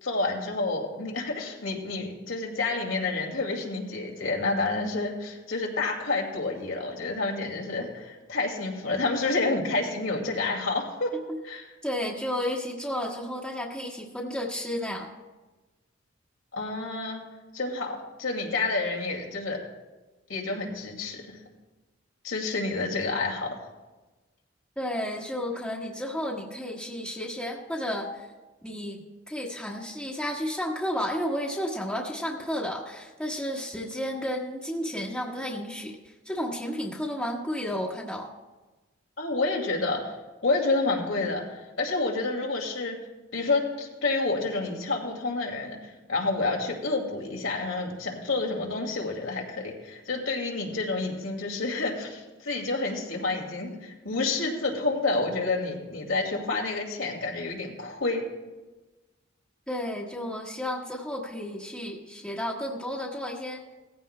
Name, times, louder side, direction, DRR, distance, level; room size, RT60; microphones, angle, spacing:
voice 1, 0.0-11.2 11.4-11.7 16.5-17.2 17.5-19.6 20.3-21.4 22.2-23.5 39.2-40.2 40.4-41.5 41.8-43.0 43.3-58.2, left 3 dB, 85° left, 0 dB, 2.3 m, -29 dB
voice 2, 11.8-15.1 24.8-28.3 28.6-38.3 59.7-63.6, left 1 dB, 5° left, -4 dB, 1.4 m, -32 dB
18.0 x 14.5 x 2.2 m, 1.2 s
head